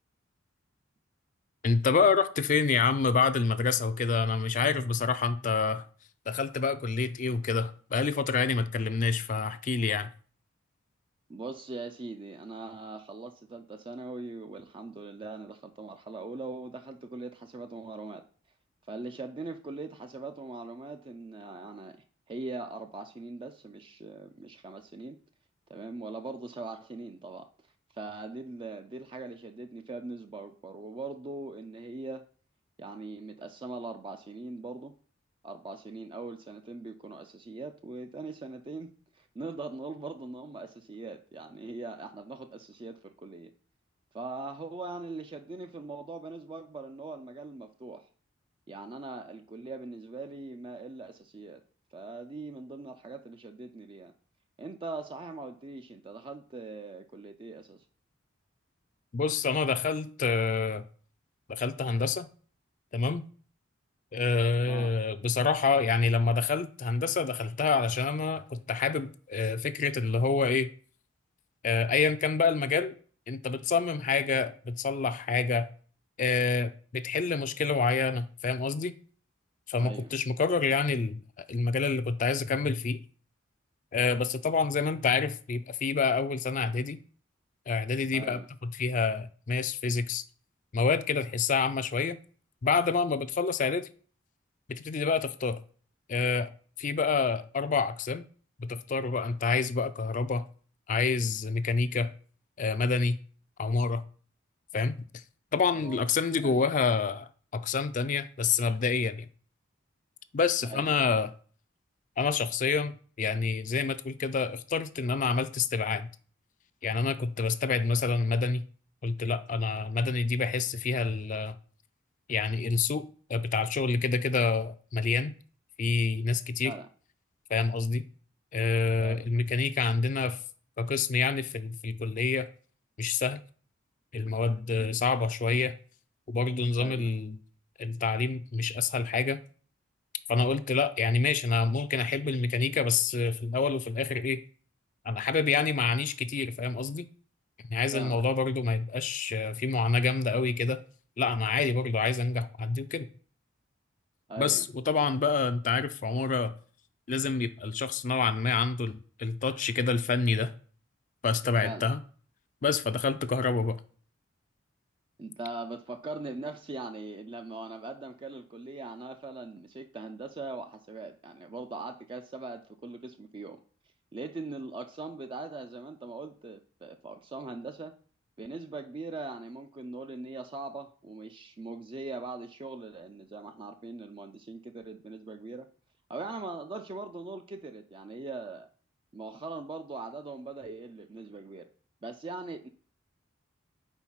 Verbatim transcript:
انت بقى رحت فين يا عم بعد المدرسة وكده؟ انا مش عارف بصراحة. انت دخلت بقى كلية ايه وكده؟ بقالي فترة يعني ما اتكلمناش، فاحكي لي يعني. بص يا سيدي، انا خلصت ثالثه ثانوي والحمد لله. انا دخلت مرحله اولى ودخلت كليه حاسبات ومعلومات. فاللي شدني في كليه حاسبات ومعلومات ان يعني هي اربع سنين بس، مش مش خمس سنين. تمام، ولا برضه سبع سنين طبعا. فدي ال- دي الحاجه اللي شدتني فيها بنسبه اكبر، وبرضه ان هي يعني متقسمه لاربع سنين برضه. اربع سنين، اول سنتين بيكونوا اساسيات، وتاني سنتين نقدر نقول برضه ان هم اساسيات. يعني هي احنا بناخد اساسيات في الكليه. فهو يعني اللي شدني في الموضوع بنسبه اكبر ان هو المجال المفتوح. يعني انا الكليه بالنسبه لي ما الا اساسيات، فدي من ضمن الحاجات اللي شدتني ليها. انت صحيح ما قلتليش انت دخلت آه، كليه ايه اساسا؟ بص، انا دخلت آه، دخلت هندسة. تمام. اه. آه، بصراحة يعني لما دخلت هندسة دخلتها علشان انا كنت حابب آه، فكرة اللي هو ايه. آه، ايا كان بقى المجال، انت بتصمم حاجة، بتصلح حاجة، آه، بتحل مشكلة معينة، فاهم قصدي؟ فما ايوه. كنتش مقرر يعني المجال اللي كنت عايز اكمل فيه. آه، بس طبعا زي ما انت عارف بيبقى فيه بقى اول سنه اعدادي. اعدادي دي بقى ايوه. بتاخد فيها ماس فيزيكس، مواد كده تحسها عامه شويه. بعد بقى ما بتخلص اعدادي بتبتدي بقى تختار. آه، في بقى اربع اقسام بتختار بقى، انت عايز بقى كهرباء، عايز ميكانيكا، آه، مدني، عماره، فاهم؟ طبعا اه. الاقسام دي جواها اقسام تانية بس مبدئيا يعني. بس ايوه. فانا انا شخصيا يعني زي ما تقول كده اخترت ان انا عملت استبعاد. يعني انا كنت بستبعد مثلا مدني. قلت لا، انا مدني دي بحس فيها ال يعني السوق بتاع الشغل كده كده مليان، في ناس كتير، فعلا. فاهم قصدي؟ آه، ايوه. الميكانيكا عندنا في كقسم يعني في, ال- في الكلية مش سهل. المواد امم. صعبة شوية، وبرضه نظام ايوه. ال- التعليم مش أسهل حاجة. فانا قلت لا، يعني ماشي، انا ممكن احب الميكانيكا بس في الاول وفي الاخر ايه، انا حابب يعني معانيش كتير، فاهم قصدي؟ يعني عايز فعلا. الموضوع برضو ما يبقاش فيه معاناة جامدة قوي كده. لا، انا عادي برضو عايز انجح واعدي وكده. ايوه. بس وطبعا بقى انت عارف في عمارة لازم يبقى الشخص نوعا ما عنده ال- التاتش كده الفني ده، فعلا. فاستبعدتها. بس فدخلت كهرباء بقى. انت بتفكرني بنفسي، يعني لما وانا بقدم كده للكليه، يعني انا فعلا مسكت هندسه وحاسبات، يعني برضه قعدت كده سبقت في كل قسم فيهم. لقيت ان الاقسام بتاعتها زي ما انت ما قلت في في اقسام هندسه بنسبه كبيره، يعني ممكن نقول ان هي صعبه ومش مجزيه بعد الشغل، لان زي ما احنا عارفين ان المهندسين كترت بنسبه كبيره. او يعني ما نقدرش برضه نقول كترت، يعني هي مؤخرا برضه عددهم بدأ يقل بنسبه كبيره. بس يعني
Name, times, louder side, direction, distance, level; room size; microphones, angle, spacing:
voice 1, 1.6-5.8 6.3-10.1 59.1-60.8 61.5-62.3 62.9-63.2 64.1-70.7 71.6-72.9 73.3-75.7 76.2-78.9 79.7-83.0 83.9-87.0 87.7-90.2 90.7-92.2 92.6-93.9 94.7-95.6 96.1-96.5 96.8-98.2 98.6-100.4 100.9-102.1 102.6-103.2 103.6-104.0 104.7-104.9 105.5-109.3 110.3-111.3 112.2-116.1 116.8-118.6 119.0-121.6 122.3-125.3 125.8-126.7 127.5-128.0 128.5-130.4 130.8-132.5 133.0-133.4 134.1-135.7 136.3-137.4 137.8-139.4 140.3-144.4 145.1-147.1 147.7-150.8 151.2-153.1 154.4-156.5 157.1-160.5 161.2-162.0 162.6-163.8, left 5 dB, 40° left, 0.4 m, -27 dB
voice 2, 11.3-18.2 18.9-22.0 22.3-25.2 25.7-27.5 27.9-32.2 32.8-34.9 35.4-43.5 44.1-48.1 48.7-51.6 51.9-54.1 54.6-57.8 64.7-64.9 79.8-80.1 88.1-88.5 105.7-106.0 106.4-106.7 110.7-111.2 126.6-126.9 129.0-129.2 136.8-137.1 147.9-148.2 154.3-154.6 161.6-161.9 165.2-173.6 174.1-177.9 178.4-185.7 186.1-188.7 189.1-191.7 192.0-192.7, right 3 dB, 25° right, 0.3 m, -41 dB
4.5 x 4.4 x 5.6 m
head